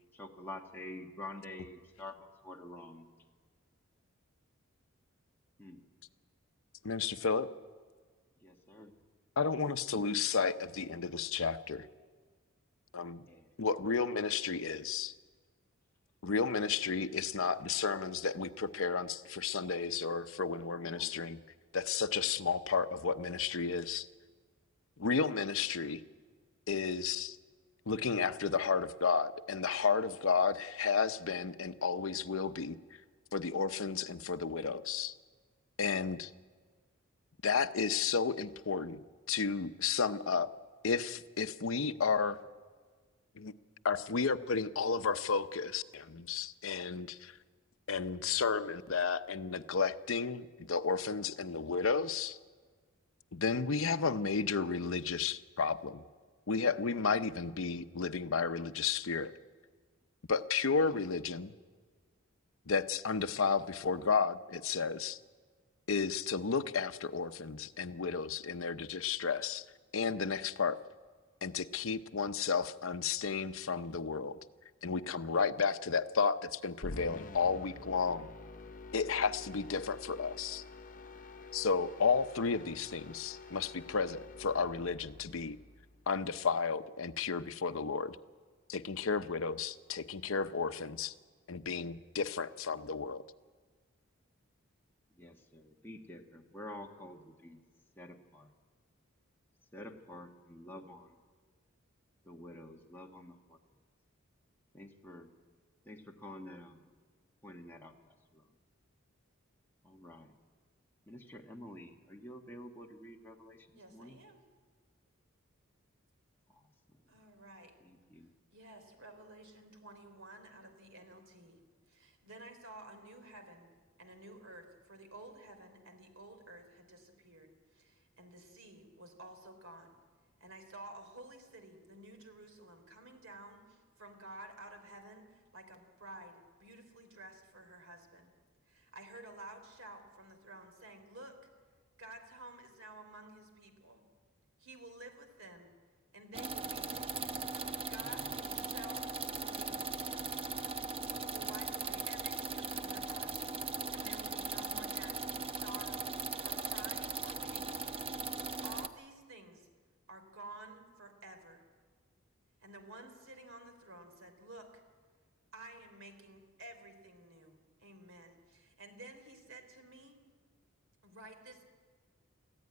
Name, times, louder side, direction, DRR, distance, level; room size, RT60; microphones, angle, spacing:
voice 1, 0.1-3.1 5.6-5.8 8.4-8.9 13.2-13.5 20.8-21.1 95.2-97.6 98.0-98.5 99.7-101.2 102.2-103.6 104.7-105.3 105.8-106.9 107.4-108.4 109.8-110.3 111.1-114.2 116.6-116.7 117.8-118.3, left 1 dB, 10° left, 0 dB, 1.4 m, -49 dB
voice 2, 6.9-7.5 9.4-11.9 12.9-13.2 13.6-15.1 16.2-21.4 21.7-24.1 25.0-26.0 26.7-27.4 27.9-32.8 33.3-35.1 35.8-36.3 37.4-40.5 40.8-42.4 43.4-43.5 43.8-47.4 47.9-52.4 53.3-56.0 56.5-59.3 60.3-61.5 62.7-65.2 65.9-69.6 69.9-70.8 71.4-74.4 74.8-78.3 78.9-80.6 81.5-85.6 86.1-88.2 88.7-91.1 91.5-93.2, left 5 dB, 75° left, 11 dB, 0.7 m, -32 dB
sound 1, 76.8-86.2, left 3 dB, 40° left, 0.8 m, -48 dB
voice 3, 113.7-114.4 117.1-117.8 118.5-121.6 121.9-123.7 124.0-130.0 130.4-138.3 138.7-141.4 142.0-144.0 144.6-145.7 146.1-150.3 151.1-156.1 156.4-157.8 158.6-159.7 160.1-161.6 162.6-164.8 165.5-170.2 171.0-171.6, right 2 dB, 70° right, 6 dB, 3.4 m, -52 dB
sound 2, 146.3-158.9, right 4 dB, 25° right, 0.8 m, -39 dB
23.5 x 15.0 x 9.6 m, 1.5 s
head